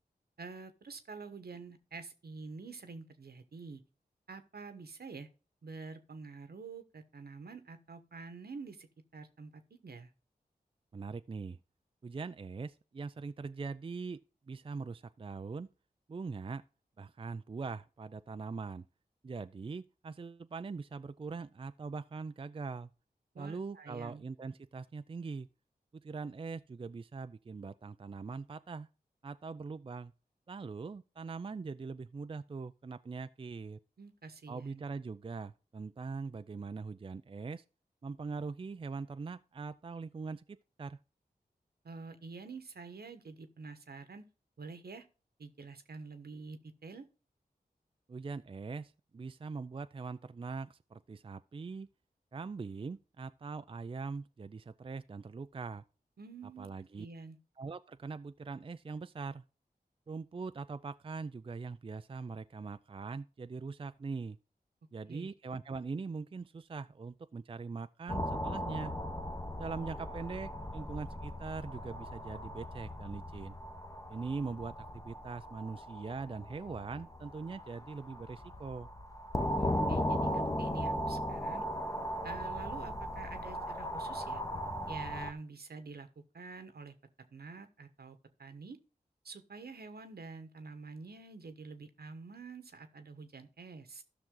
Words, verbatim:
Eee, terus kalau hujan es ini sering terjadi, apa bisa ya berpengaruh ke tanaman atau panen di sekitar tempat tinggal? Menarik nih. Hujan es yang sering terjadi bisa merusak daun, bunga, bahkan buah pada tanaman. Jadi, hasil panen bisa berkurang atau bahkan gagal. Wah, Lalu, kalau sayang. intensitasnya tinggi, butiran es juga bisa bikin batang tanaman patah atau berlubang. Lalu, tanaman jadi lebih mudah tuh kena penyakit. Mmm, Mau kasihan. bicara juga tentang bagaimana hujan es mempengaruhi hewan ternak atau lingkungan sekitar. Eee, iya nih, saya jadi penasaran. Boleh ya dijelaskan lebih detail? Hujan es bisa membuat hewan ternak seperti sapi, kambing, atau ayam jadi stres dan terluka. Mmm, Apalagi kasihan. kalau terkena butiran es yang besar. Rumput atau pakan juga yang biasa mereka makan jadi rusak nih. Oke. Jadi hewan-hewan ini mungkin susah untuk mencari makan setelahnya. Dalam jangka pendek, lingkungan sekitar juga bisa jadi becek dan licin. Ini membuat aktivitas manusia dan hewan tentunya jadi lebih berisiko. Oke, jadi ngerti nih aku sekarang. Eee, lalu apakah ada cara khusus ya, yang bisa dilakukan oleh peternak atau petani, supaya hewan dan tanamannya jadi lebih aman saat ada hujan es?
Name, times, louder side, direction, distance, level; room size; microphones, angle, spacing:
voice 1, 0.4-3.8 4.3-5.3 5.6-10.1 23.3-24.2 34.0-34.8 41.8-44.2 44.6-45.1 45.4-47.1 56.2-56.7 57.0-57.4 65.1-65.3 79.6-81.6 82.2-84.4 84.9-86.1 86.3-86.9 87.3-88.8 89.2-94.0, right 4 dB, 75° right, 1.2 m, -47 dB
voice 2, 10.9-11.6 12.0-14.2 14.5-15.7 16.1-16.6 17.0-18.8 19.2-22.9 23.4-25.5 25.9-28.9 29.2-30.1 30.5-33.8 34.5-37.6 38.0-41.0 48.1-51.9 52.3-55.8 56.6-57.1 57.6-59.4 60.1-64.4 64.9-68.9 69.6-73.6 74.1-78.9, right 4 dB, 35° right, 0.4 m, -42 dB
sound 1, 68.1-85.3, equal, 20° left, 0.9 m, -37 dB
13.5 x 6.0 x 3.8 m
cardioid pair, 45°, 17 cm